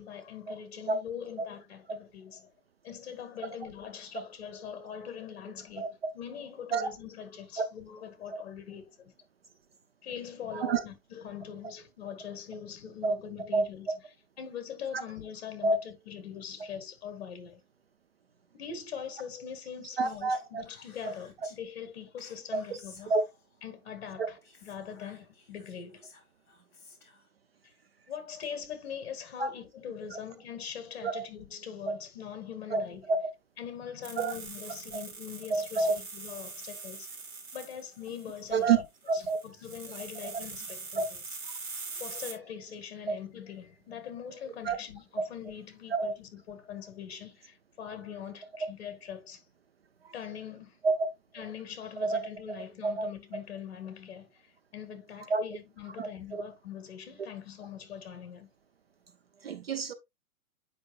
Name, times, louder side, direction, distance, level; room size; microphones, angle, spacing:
voice 1, 0.0-2.5 2.8-9.1 10.0-13.9 14.4-17.6 18.6-23.1 23.6-26.0 28.1-33.1 33.6-37.1 37.5-38.9 39.1-41.2 42.0-49.4 50.1-50.7 51.3-54.3 54.7-58.5, left 8 dB, 45° left, 1.7 m, -42 dB
Speech, 20.0-21.6 22.2-23.6 24.4-27.3, left 4 dB, 5° left, 1.2 m, -56 dB
voice 2, 20.0-20.4 21.0-21.1 22.5-22.6 23.1-23.2 24.2-24.3 29.4-29.5 31.0-31.3 32.7-32.8 33.1-33.2 34.2-34.3 35.5-35.9 38.5-38.8 39.1-39.4 41.0-41.1 44.7-44.8 45.9-46.1 50.8-50.9 52.0-53.1 55.3-55.4 56.0-56.4 59.4-59.9, right 4 dB, 45° right, 0.6 m, -28 dB
sound 1, 34.0-38.6 39.0-42.3, right 4 dB, 70° right, 3.9 m, -43 dB
7.9 x 5.5 x 2.4 m
hypercardioid pair, 170°, 44 cm